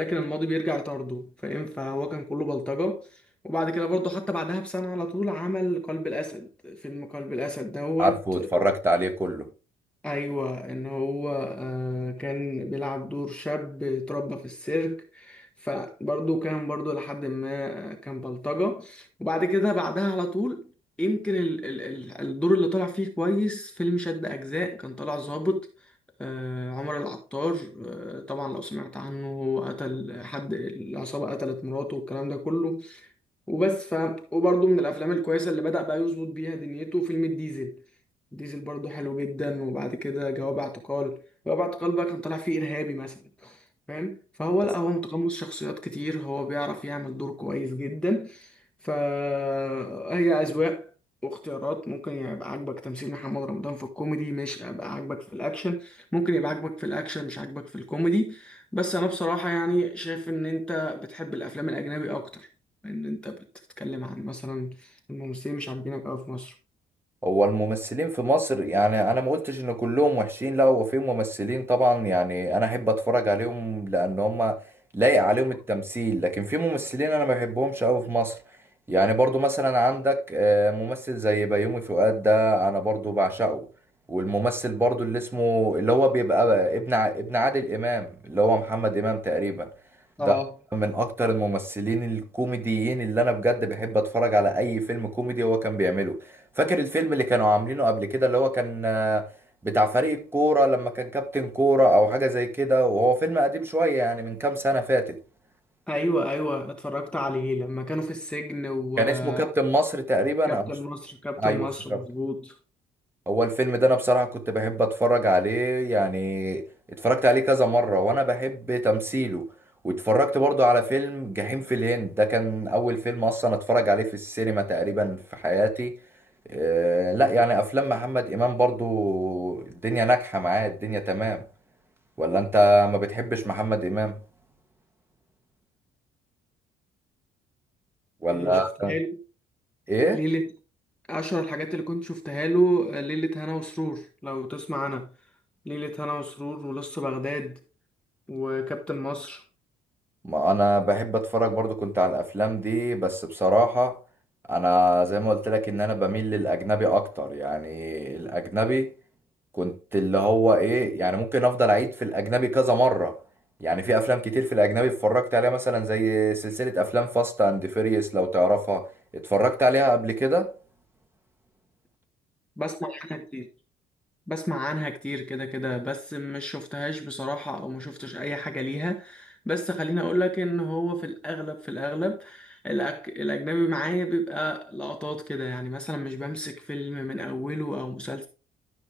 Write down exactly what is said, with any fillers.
لكن الماضي بيرجع لطرده، فاهم؟ فهو كان كله بلطجة. وبعد كده برضه حتى بعدها بسنة على طول عمل قلب الأسد، فيلم قلب الأسد عارفه دوت. واتفرجت عليه كله. أيوة، إن هو آه كان بيلعب دور شاب اتربى في السيرك، فبرضه كان برضه لحد ما كان بلطجة. وبعد كده بعدها على طول يمكن ال ال ال الدور اللي طلع فيه كويس فيلم شد أجزاء، كان طالع ظابط. آه عمر العطار، آه طبعا لو سمعت عنه، هو قتل حد، العصابة قتلت مراته والكلام ده كله. وبس ف وبرضه من الافلام الكويسه اللي بدأ بقى يظبط بيها دنيته فيلم الديزل. الديزل برضه حلو جدا. وبعد كده جواب اعتقال. جواب اعتقال بقى كان طالع فيه ارهابي مثلا، فاهم؟ فهو لا، هو متقمص شخصيات كتير، هو بيعرف يعمل دور كويس جدا. فهي اذواق واختيارات. ممكن يبقى عاجبك تمثيل محمد رمضان في الكوميدي، مش يبقى عاجبك في الاكشن. ممكن يبقى عاجبك في الاكشن مش عاجبك في الكوميدي. بس انا بصراحة يعني شايف ان انت بتحب الافلام الاجنبي اكتر، ان انت بتتكلم عن مثلا الممثلين مش عاجبينك قوي في مصر. هو الممثلين في مصر يعني انا ما قلتش ان كلهم وحشين، لا هو في ممثلين طبعا يعني انا احب اتفرج عليهم لان هم لايق عليهم التمثيل، لكن في ممثلين انا ما بحبهمش قوي في مصر. يعني برضو مثلا عندك آه، ممثل زي بيومي فؤاد ده انا برضو بعشقه. والممثل برضو اللي اسمه اللي هو بيبقى ابن ع- ابن عادل امام اللي هو محمد امام تقريبا، ده اه، من اكتر الممثلين الكوميديين اللي انا بجد بحب اتفرج على اي فيلم كوميدي هو كان بيعمله. فاكر الفيلم اللي كانوا عاملينه قبل كده اللي هو كان آه، بتاع فريق الكورة لما كان كابتن كورة او حاجة زي كده، وهو فيلم قديم شوية يعني من كام سنة فاتت. ايوه ايوه، اتفرجت عليه لما كانوا في السجن. كان اسمه وكابتن كابتن مصر تقريبا او مش- مصر، كابتن ايوه مصر افتكرت. مظبوط. هو الفيلم ده انا بصراحة كنت بحب اتفرج عليه، يعني اتفرجت عليه كذا مرة وانا بحب تمثيله. واتفرجت برضو على فيلم جحيم في الهند، ده كان اول فيلم اصلا اتفرج عليه في السينما تقريبا في حياتي. آه لا يعني افلام محمد امام برضو الدنيا ناجحة معاه، الدنيا تمام. ولا انت ما بتحبش محمد امام اللي ولا شفتها له ايه؟ ليلة أشهر الحاجات اللي كنت شفتها له ليلة هنا وسرور، لو تسمع عنها. ليلة هنا وسرور ولص بغداد وكابتن مصر. ما انا بحب اتفرج برضو كنت على الافلام دي، بس بصراحة انا زي ما قلت لك ان انا بميل للاجنبي اكتر. يعني الاجنبي كنت اللي هو ايه، يعني ممكن افضل اعيد في الاجنبي كذا مرة. يعني في افلام كتير في الاجنبي اتفرجت عليها مثلا زي سلسلة افلام فاست اند فيريوس لو تعرفها، اتفرجت عليها قبل كده. بسمع عنها كتير، بسمع عنها كتير كده كده، بس مش شفتهاش بصراحة، او ما شفتش اي حاجة ليها. بس خليني اقولك ان هو في الاغلب في الاغلب الأك... الاجنبي معايا بيبقى لقطات كده، يعني مثلا مش بمسك فيلم من اوله او مسلسل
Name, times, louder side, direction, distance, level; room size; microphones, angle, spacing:
voice 1, 0.0-8.7 10.0-20.7 21.0-25.9 26.2-33.1 33.5-37.8 38.3-50.9 51.2-62.5 62.8-63.4 63.8-66.5 90.2-90.5 105.9-109.4 110.5-112.6 138.3-139.2 140.1-140.4 141.1-145.1 145.6-147.6 148.3-149.4 172.6-173.5 174.3-188.3, left 1 dB, 5° left, 1.2 m, -29 dB
voice 2, 8.0-9.5 67.2-74.6 74.9-78.4 78.9-83.6 84.1-89.7 90.3-90.4 90.7-96.2 96.6-99.3 99.6-105.2 109.0-110.6 111.4-112.0 113.3-116.6 117.0-119.5 119.8-125.9 126.5-131.4 132.2-134.2 138.2-138.9 139.9-140.2 150.2-153.9 154.5-158.9 159.5-163.1 163.6-168.8 169.1-170.5, right 1 dB, 15° right, 1.5 m, -23 dB
12.5 x 5.4 x 3.4 m
cardioid pair, 110°, 17 cm